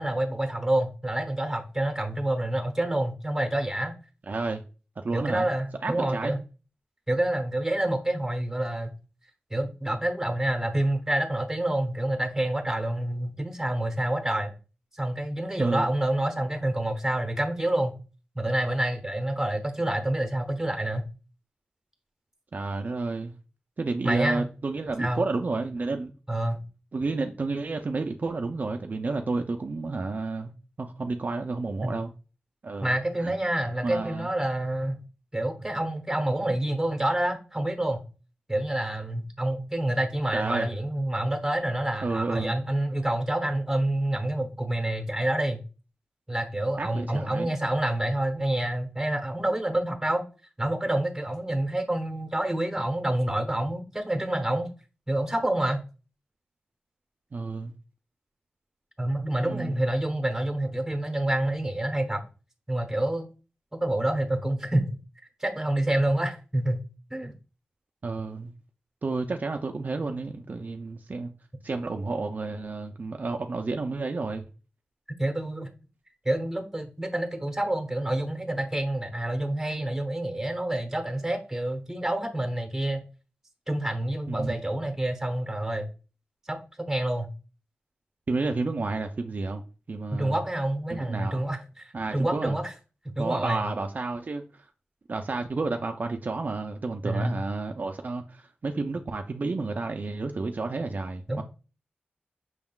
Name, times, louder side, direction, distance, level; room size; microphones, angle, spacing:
voice 1, 0.0-3.9 5.1-6.4 7.1-8.9 9.5-14.5 14.9-18.0 18.3-21.1 24.0-24.5 25.0-25.2 26.3-26.6 31.8-32.0 32.8-35.0 35.3-38.0 38.5-45.6 46.3-50.2 50.6-54.7 55.1-55.8 59.0-62.2 62.7-63.3 63.7-65.0 65.4-66.8 67.1-67.3 75.2-75.7 76.2-83.0 83.7-85.9 86.5-87.3 90.1-92.7 93.0-93.6 97.0-97.4 101.3-101.4, right 1 dB, 10° right, 1.0 m, -28 dB
voice 2, 4.3-4.6 5.0-5.5 5.8-6.3 15.6-15.9 22.5-23.4 23.8-26.1 26.9-30.5 30.8-32.1 32.6-32.9 33.2-33.3 33.8-34.3 40.3-40.7 42.0-42.5 46.8-47.5 57.3-57.7 59.4-59.8 68.0-68.5 69.0-71.3 71.6-74.4 84.3-84.6 88.3-90.4 90.9-91.5 91.9-92.6 93.2-94.6 95.1-101.4, right 3 dB, 50° right, 0.4 m, -31 dB
6.1 x 3.6 x 2.3 m
wide cardioid pair, 80°, 4 cm